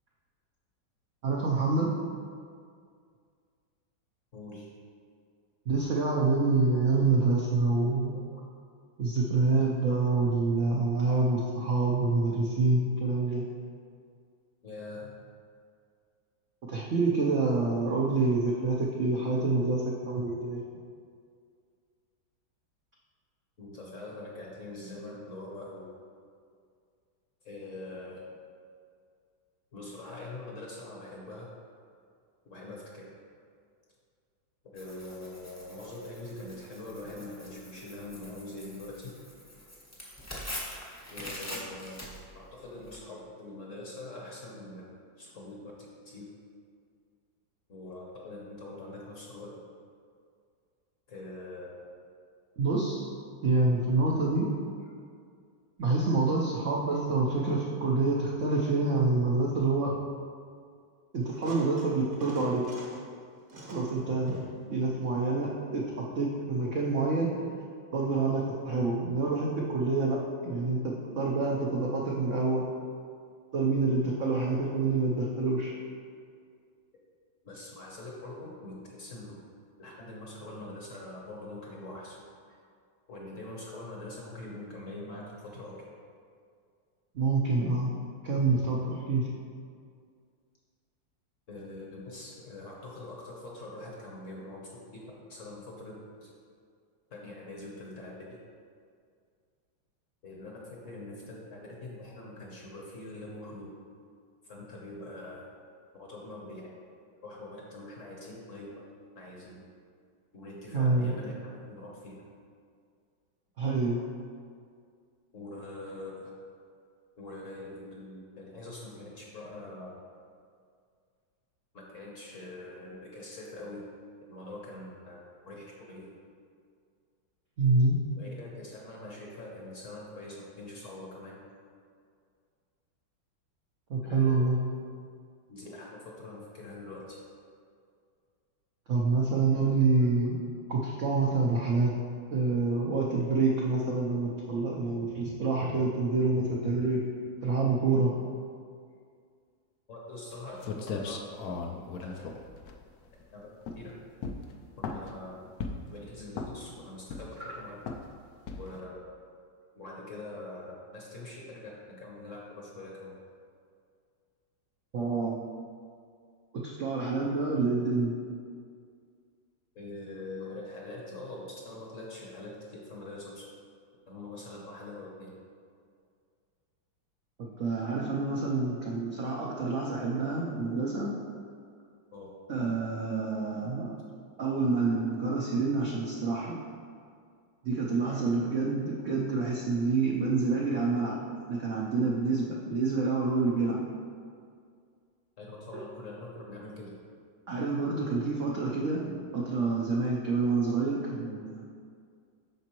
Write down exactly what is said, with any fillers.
عارف يا محمد، قول. لسه جاي على بالي أيام المدرسة و- والذكريات بقى والألعاب والصحاب والمدرسين والكلام ده. يا ما تحكي لي كده، قول لي ذكرياتك إيه، حياة المدرسة كانت عاملة إزاي؟ انت فعلا رجعتني بالزمن اللي ورا قوي. آه، بصراحة أيام المدرسة أنا بحبها وبحب أفتكرها. آه، معظم الأيام دي كانت حلوة، الواحد ما كانش بيشيل هم أوي زي دلوقتي. وأعتقد إن أصحاب المدرسة أحسن من أصحاب دلوقتي كتير، وأعتقد إن أنت برضه عندك نفس الرأي. آه، بص، يعني في النقطة دي بحس موضوع الصحاب بس هو الفكرة في الكلية تختلف يعني عن المدرسة، اللي هو أنت أصحاب المدرسة بيفرضوا عليك. خلاص أنت في ناس معينة اتحطيت في مكان معين غصب عنك هتصاحبهم، إنما بحس الكلية لأ، يعني أنت بتختار بقى أنت صداقاتك من الأول، تختار مين اللي تدخله حياتك ومين اللي ما تدخلوش. بس مع ذلك برضه بتحس إن لحد ما أصحاب المدرسة برضه ممكن يبقوا أحسن، وإن دايما أصحاب المدرسة ممكن يبقوا مكملين معاك لفترة أطول. ممكن اه. كمل، طب احكي لي. آه، بس آه، أعتقد أكتر فترة الواحد كان بيبقى مبسوط فيها مثلا فترة تانية إعدادي وتالتة إعدادي. لأن أنا فاكر إن في تالتة إعدادي إن إحنا ما كانش بيبقى فيه غياب وحضور، فأنت بيبقى معظمنا بي- يعني نروح وقت ما إحنا عايزين ونغيب وقت ما إحنا عايزين، ونتفق على ايوه، الأيام اللي إحنا ممكن نقعد فيها. ايوه. و... والحصص ما كانتش بقى ما كانتش آه، بكثافة قوي. الموضوع كان آه، مريح شوية. مم. وهي كسنة أنا شايفها كانت سنة كويسة، ما كانتش صعبة كمان. طب حلو والله. آه، دي أحلى فترة أنا فاكرها دلوقتي. طب مثلا قول لي، كنت بتطلعوا مثلا رحلات آه وقت البريك مثلا لما بتخلص يعني في الاستراحة كده بتنزلوا مثلا تعملوا ايه؟ تلعبوا كورة؟ وقت الصراحة كنا Footsteps بصراحة on wooden floor. أوقات كتيرة كنا بننزل دروس، كنا بنستخبى في الحمام، و- وبعد كده الناس تمشي نرجع نكمل نلعب كورة شوية كمان. اه، كنت بتطلعوا رحلات بقى ولا ايه الدنيا؟ آه، رحلات اه بس أنا ما طلعتش رحلات كتير في المدرسة بصراحة، هم مثلا واحدة أو اتنين. طب عارف انا مثلا كان بصراحة اكتر لحظة احبها في المدرسة اه آه اول ما الجرس يرن عشان استراحة. دي كانت اللحظة اللي بجد بجد بحس ان ايه، بنزل اجري على الملعب. احنا كان عندنا بنسبة بنسبة الاول هو اللي بيلعب. أيوة طبعا كلنا كنا بنعمل كده. عارف برضو كان في فترة كده، فترة زمان كمان وانا صغير، كان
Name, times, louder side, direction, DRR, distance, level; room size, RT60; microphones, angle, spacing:
voice 1, 1.2-1.9 5.7-8.2 9.0-13.4 16.7-20.6 52.6-53.1 53.4-54.5 55.8-59.9 61.1-62.7 63.7-64.4 64.7-67.3 67.9-70.2 70.4-72.6 73.5-75.7 87.1-87.9 88.2-89.3 110.7-111.1 113.6-114.0 127.6-128.0 133.9-134.6 138.9-140.4 140.7-141.9 142.3-147.0 147.4-148.1 164.9-165.4 166.6-168.2 177.4-181.1 182.5-184.0 184.4-186.6 187.6-191.2 191.5-193.8 197.5-199.0 199.3-201.6, right 3 dB, 75° right, -3 dB, 0.7 m, -27 dB
voice 2, 4.3-4.7 8.1-8.3 9.4-10.1 14.6-15.2 23.6-25.9 27.4-28.2 29.7-31.5 32.4-33.1 34.7-39.1 41.1-46.4 47.7-49.6 51.1-51.8 77.4-79.4 79.8-82.2 83.1-85.8 91.5-94.8 95.3-96.3 97.1-98.4 100.2-103.7 104.4-105.5 105.9-106.6 107.2-108.8 109.1-109.6 110.3-112.3 115.3-116.3 117.2-120.0 121.7-123.9 124.3-126.1 128.2-131.4 134.0-134.5 135.5-135.9 136.2-137.2 140.0-140.2 149.9-151.2 152.0-152.1 153.3-153.4 153.7-154.1 154.8-155.5 155.9-157.7 158.6-158.9 159.7-160.6 160.9-161.4 161.9-163.2 169.7-173.5 174.1-175.3 182.1-182.3 195.4-196.9 199.1-199.2 201.3-201.4, left 2 dB, 50° left, -3 dB, 1.1 m, -43 dB
Tearing, 34.8-43.0, left 1 dB, 20° left, 0.4 m, -44 dB
sound 1, 61.2-63.1 63.5-64.6 66.2-66.3, right 2 dB, 40° right, 0.8 m, -46 dB
sound 2, 150.3-150.4 150.6-153.2 153.6-153.9 154.2-155.2 155.6-156.0 156.3-156.7 157.1-157.5 157.9-158.1 158.5-158.8, left 5 dB, 80° left, 0.8 m, -37 dB
8.3 x 6.0 x 3.0 m, 2.2 s
omnidirectional pair, 2.2 m